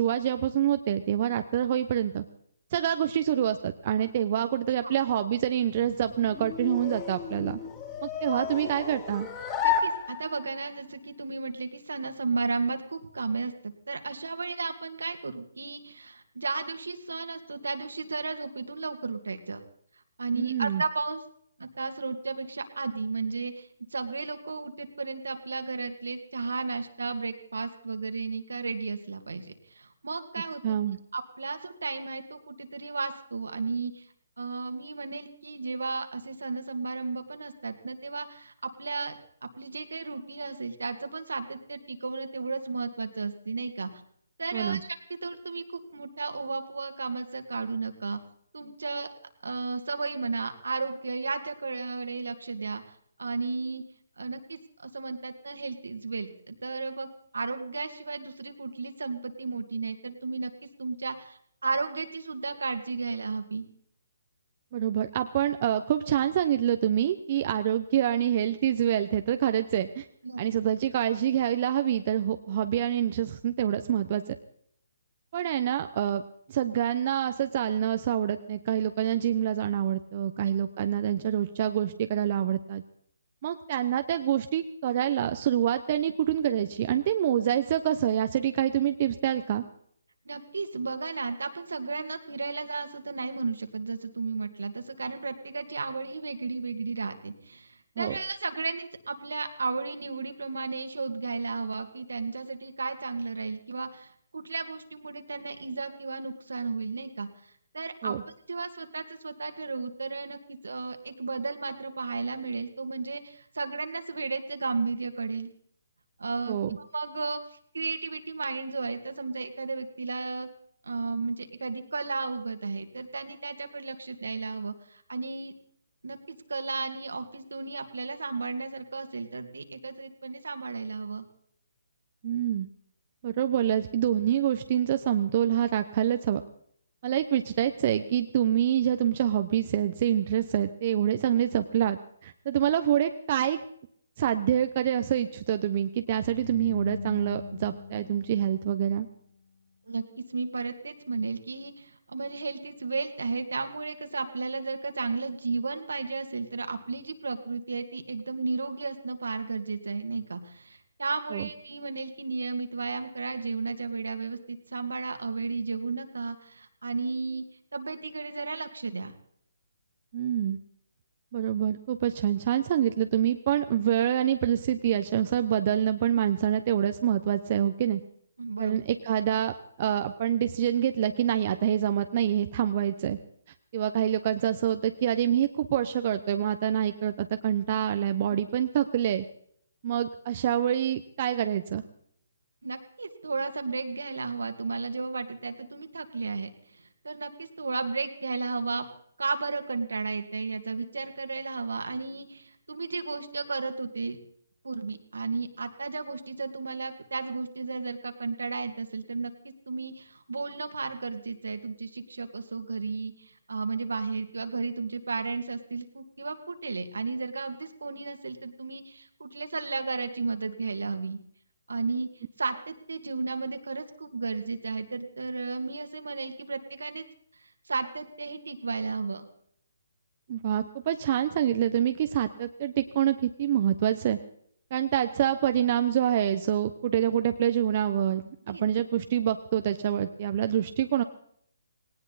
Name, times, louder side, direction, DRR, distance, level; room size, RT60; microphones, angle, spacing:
voice 1, 0.0-2.2 2.7-7.6 8.0-9.3 20.3-20.8 30.6-31.0 44.5-44.8 64.7-70.0 70.4-74.3 75.3-76.2 76.5-82.8 83.4-89.6 98.0-98.1 108.0-108.2 116.5-116.8 132.2-132.7 133.2-136.4 137.0-143.6 144.2-149.1 161.3-161.5 170.1-170.6 171.3-178.0 178.6-183.2 183.7-189.2 189.8-191.8 230.3-234.2 234.7-241.0, right 10 dB, 40° right, 9 dB, 0.8 m, -26 dB
sound 1, 5.6-10.7, left 7 dB, 25° left, 3.2 m, -32 dB
voice 2, 9.6-19.6 20.2-21.2 21.6-30.8 31.1-34.1 34.4-43.9 44.4-44.8 45.1-48.2 48.5-49.1 49.4-52.8 53.2-53.8 54.2-60.5 60.8-63.7 70.2-70.4 90.3-108.2 108.5-115.5 116.2-120.5 120.8-125.5 126.0-131.3 149.9-150.0 150.3-167.4 167.7-169.1 178.4-178.8 192.6-198.9 199.2-204.2 204.6-221.2 221.7-227.0 227.3-229.3 238.5-238.6, right 4 dB, 80° right, 7 dB, 2.2 m, -33 dB
Magical Glowing, 146.1-149.3, left 4 dB, 65° left, 2.3 m, -41 dB
18.5 x 18.5 x 4.1 m, 0.66 s
hypercardioid pair, 145°, 0 cm